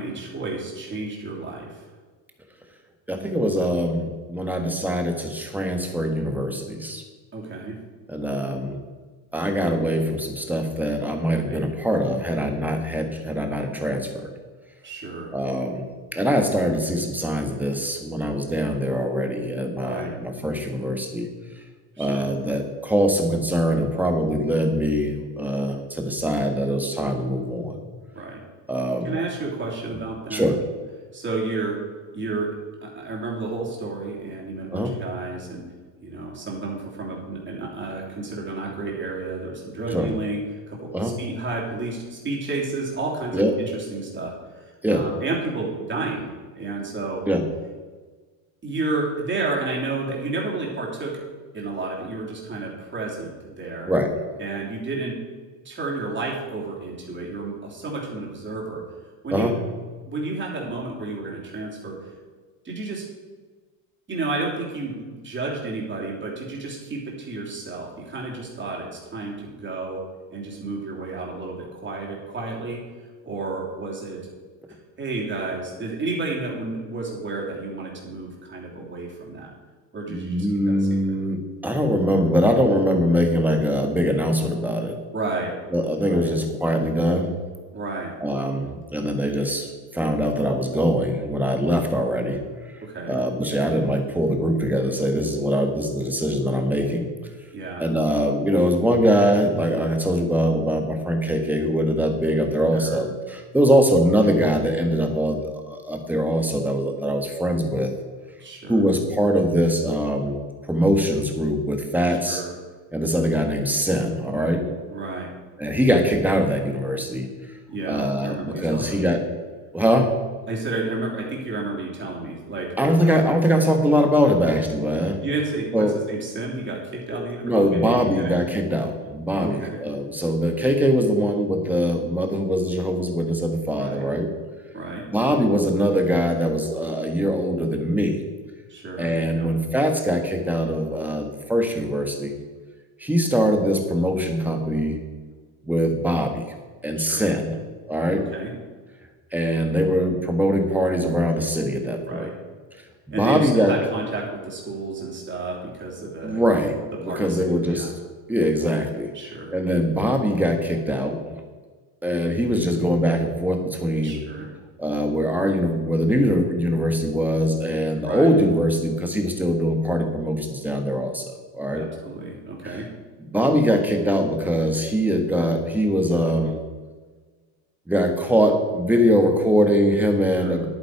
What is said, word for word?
A choice changed your life? I think it was um, when I decided to transfer universities. Okay. And um, I got away from some stuff that I might have been a part of had I not had had I not transferred. Sure. Um, and I had started to see some signs of this when I was down there already at my, Right. my first university uh, Sure. that caused some concern and probably led me uh, to decide that it was time to move on. Right. Can Um, I ask you a question about that? sure. So you're you're I I remember the whole story, and you met a bunch of Uh, guys, and you know some of them were from a, an, uh, considered a not great area. There was some drug sure. dealing, a couple of Uh, speed high police speed chases, all kinds of yeah. interesting stuff, Yeah. uh, and people dying. And so Yeah. you're there, and I know that you never really partook in a lot of it. You were just kind of present there, Right. and you didn't turn your life over into it. You're so much of an observer. When you Uh, when you had that moment where you were going to transfer, did you just, you know, I don't think you judged anybody, but did you just keep it to yourself? You kind of just thought it's time to go and just move your way out a little bit quiet, quietly, or was it, hey guys, did anybody that was aware that you wanted to move kind of away from that, or did you just keep that a secret? mm, I don't remember, but I don't remember making like a big announcement about it. Right, Uh, I think it was just quietly done. right, Um, and then they just found out that I was going when I had left already. okay, Uh, but yeah, I didn't like pull the group together and say this is what I this is the decision that I'm making. yeah, And uh, you know, there was one guy like, like I told you about about my friend K K who ended up being up there sure, also. There was also another guy that ended up on, up there also that was that I was friends with, who sure, was part of this um, promotions group with Fats sure, and this other guy named Sin. All right, right, and he got kicked out of that university yeah, I uh, remember you because telling he me. got, huh? I said I remember. I think you remember you telling me, like, I don't think I, I don't think I talked a lot about him actually, man. you didn't say what's his name, So Sim. He got kicked out of the university. no, Maybe you Bobby got didn't. kicked out. Bobby. Okay, Uh, so the K K was the one with the mother who was the Jehovah's Witness and the father, right? right, Bobby was another guy that was uh, a year older than me. sure, And when Fats got kicked out of uh, the first university, he started this promotion company with Bobby and sure, Sin. All right, okay, and they were promoting parties around the city at that point. right. And they Bobby still got had contact with the schools and stuff because of the right the because parties. they were Yeah, just yeah exactly. sure, And then Bobby got kicked out, and he was just going back and forth between sure, uh, where our uni- where the new uni- university was and the old right, university because he was still doing party promotions down there also. All right, absolutely, okay, Bobby got kicked out because he had got he was um got caught video recording him and a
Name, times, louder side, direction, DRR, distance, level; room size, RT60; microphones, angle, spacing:
voice 1, 0.0-1.8 7.3-7.8 11.5-11.6 14.8-15.3 19.8-20.1 22.0-22.3 28.1-28.4 29.0-30.4 31.1-31.8 32.1-32.6 32.8-35.7 36.0-46.3 46.5-47.3 48.6-51.2 51.5-53.9 54.4-55.2 55.6-58.8 59.2-59.6 60.1-62.1 62.6-63.0 64.1-70.0 70.3-72.8 73.2-74.3 75.0-79.5 79.9-81.2 85.1-85.6 86.1-86.3 87.7-88.1 92.8-93.2 97.5-97.8 102.7-103.0 108.4-108.8 112.3-112.5 114.9-115.3 117.7-119.0 120.5-123.2 125.2-128.3 129.4-129.8 133.8-134.0 134.7-135.0 138.7-139.5 147.0-147.2 148.2-148.5 152.1-152.3 153.1-156.4 156.9-157.9 159.1-159.5 164.0-164.5 168.0-168.3 171.7-172.9 180.4-180.5, right 3 dB, 25° right, -3 dB, 3.1 m, -31 dB
voice 2, 3.1-7.0 8.1-8.8 9.3-14.3 15.3-15.8 16.1-21.3 22.0-27.8 28.7-29.2 30.3-30.6 34.7-34.9 39.9-40.1 40.9-41.1 43.3-43.5 44.8-45.0 47.3-47.4 53.9-54.2 59.3-59.5 80.1-84.9 85.7-87.3 88.2-92.4 93.1-97.1 97.8-107.9 108.7-110.4 110.7-112.4 112.9-114.6 115.6-117.3 117.9-119.2 119.7-120.1 122.8-125.2 125.7-126.0 127.1-134.3 135.1-138.2 139.0-142.4 143.0-145.0 145.6-146.5 146.8-147.6 147.9-148.2 149.3-152.3 153.1-153.7 156.2-156.7 157.0-157.9 158.3-159.1 159.5-161.2 162.0-164.2 164.8-171.8 173.3-176.6 177.9-180.7, equal, 5° right, 3 dB, 1.4 m, -22 dB
10.5 x 9.4 x 4.8 m, 1.4 s
cardioid pair, 135°, 47 cm